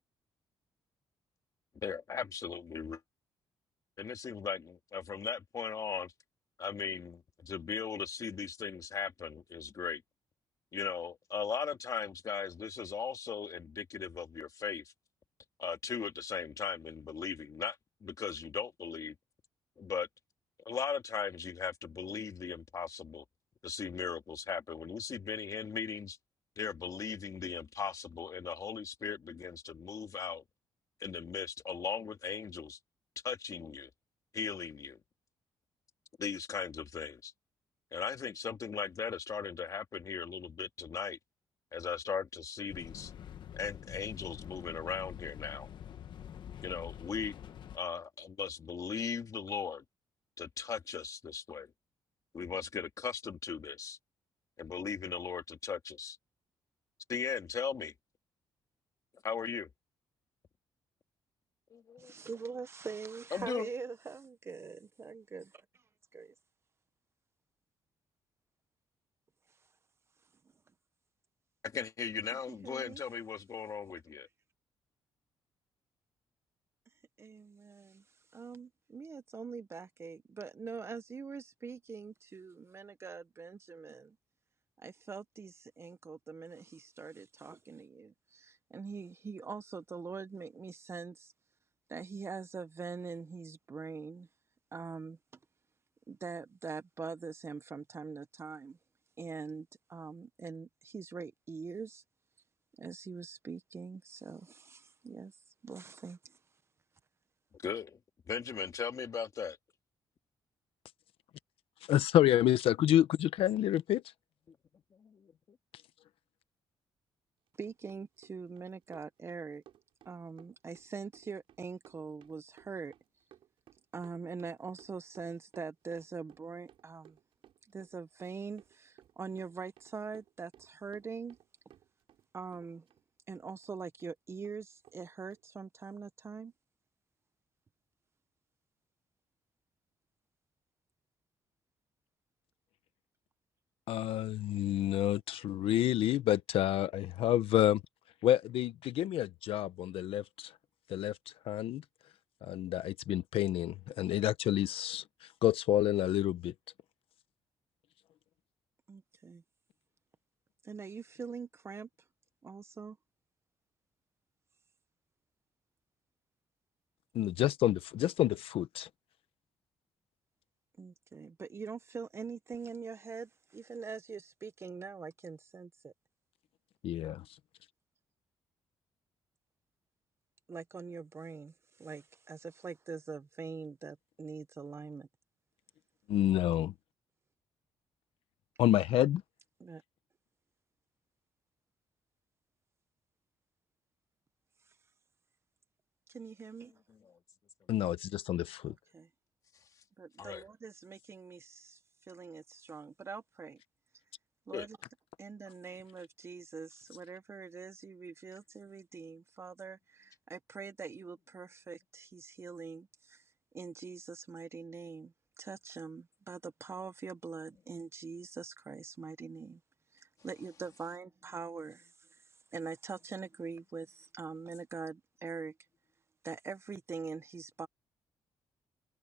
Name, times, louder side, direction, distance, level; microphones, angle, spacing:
voice 1, 1.8-3.0 4.0-6.1 6.6-10.0 10.7-14.9 15.6-19.2 19.8-20.1 20.7-23.2 23.6-26.2 26.6-30.4 31.0-32.8 33.2-33.9 34.3-35.0 36.2-37.3 37.9-41.2 41.7-43.1 43.5-45.7 46.6-47.3 47.7-49.8 50.4-51.7 52.3-54.0 54.6-56.2 57.1-57.9 59.2-59.7 61.7-62.1 63.3-63.7 71.6-74.3 107.6-108.0 108.3-109.6 114.9-115.3 200.2-200.4 204.5-204.7, left 6 dB, 40° left, 2.1 m, -38 dB
sound 1, 42.7-47.8, left 9 dB, 55° left, 1.3 m, -47 dB
voice 2, 62.0-65.5 66.1-66.3 72.5-73.0 77.2-78.0 78.3-84.2 84.8-91.3 91.9-94.3 94.7-95.2 96.1-98.8 99.2-102.0 102.7-105.3 105.6-106.4 117.6-119.6 120.0-122.9 123.9-127.2 127.7-131.4 132.3-132.9 133.3-136.5 158.9-159.4 160.6-161.9 162.4-163.0 170.8-175.9 180.5-185.1 189.6-189.8 196.1-196.7 198.6-199.1 200.0-201.8 202.1-203.6 204.5-204.8 205.2-213.2 213.5-219.6 219.9-221.9 222.5-225.5 226.2-227.7, right 5 dB, 30° right, 1.1 m, -44 dB
voice 3, 111.9-114.0 143.9-147.8 148.2-150.5 150.9-151.1 151.5-151.8 152.4-155.0 155.4-156.5 167.1-168.9 176.8-177.2 186.1-186.7 188.6-189.2 197.7-198.7, left 12 dB, 85° left, 1.1 m, -29 dB
Run, 117.5-132.3 132.5-134.1 134.4-134.6 134.8-135.0 135.3-135.4, right 11 dB, 75° right, 7.8 m, -61 dB
cardioid pair, 155°, 9 cm